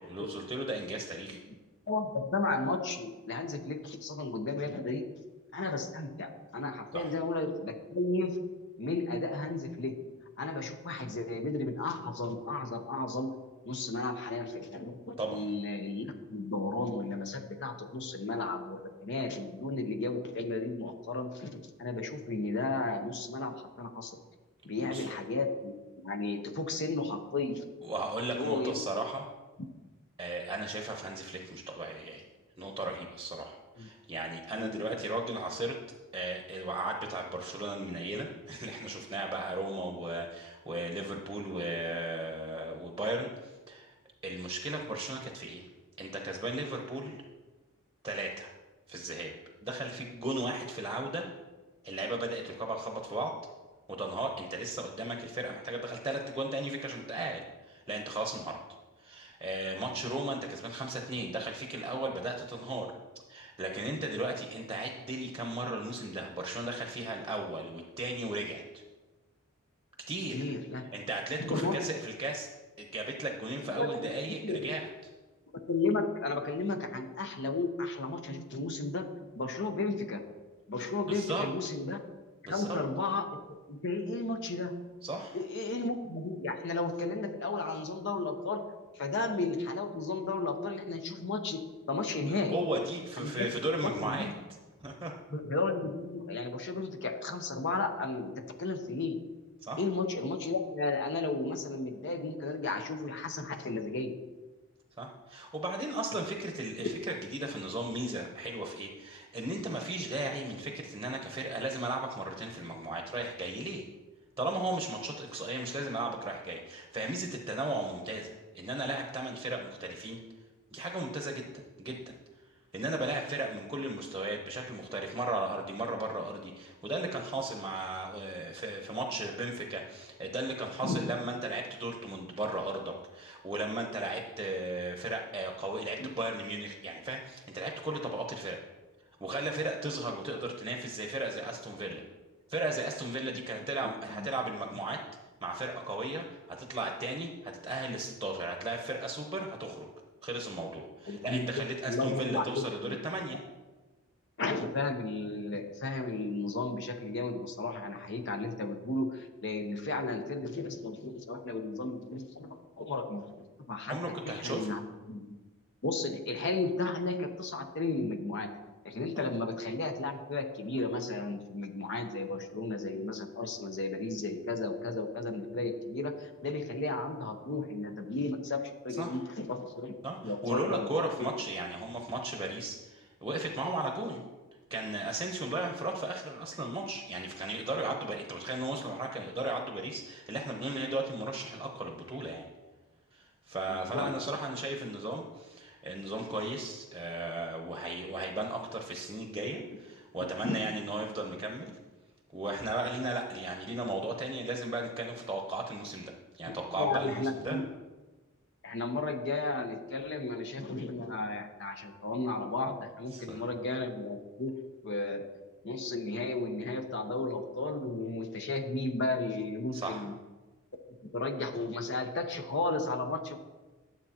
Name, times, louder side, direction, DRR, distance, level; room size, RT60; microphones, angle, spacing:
voice 1, 0.0-1.4 6.9-7.1 15.2-15.4 24.8-25.1 27.8-29.2 30.2-32.2 32.6-35.8 36.1-43.9 44.2-45.7 46.0-47.2 48.0-48.5 48.9-49.3 49.6-51.3 51.8-53.3 53.9-58.6 59.0-62.9 63.3-68.8 70.1-70.5 70.9-72.5 72.8-74.9 81.1-81.4 82.4-82.8 85.0-85.4 92.3-94.3 94.8-95.1 99.6-99.8 105.0-113.8 114.4-120.2 120.7-122.1 122.7-138.6 139.2-142.0 142.5-145.0 145.4-149.9 150.2-153.4 163.9-164.7 178.9-179.2 180.0-184.2 184.7-192.5 193.1-201.8 202.3-207.6 213.1-213.4 219.7-220.1, right 2 dB, 20° right, 2 dB, 0.8 m, -36 dB
voice 2, 1.9-5.0 5.5-8.4 8.8-10.0 10.4-13.3 13.6-24.2 24.6-27.7 28.4-28.8 33.8-33.9 34.6-34.8 70.3-70.9 71.4-71.8 73.7-73.9 74.4-74.7 75.7-79.1 79.4-80.2 80.7-82.0 82.5-83.4 83.7-84.7 85.3-88.7 89.0-91.6 91.9-92.6 93.2-93.5 93.8-94.3 95.3-99.2 99.8-104.2 106.8-106.9 130.8-131.0 136.0-136.1 143.8-144.3 151.1-151.5 151.9-153.0 154.4-163.3 163.7-164.0 164.3-164.8 165.1-165.4 165.8-168.5 168.8-179.9 180.2-181.3 193.7-194.1 200.4-200.5 206.4-207.6 208.6-215.2 215.6-220.1 221.0-223.4, left 3 dB, 60° left, 6 dB, 0.8 m, -34 dB
11.5 x 7.6 x 2.9 m, 1.2 s
head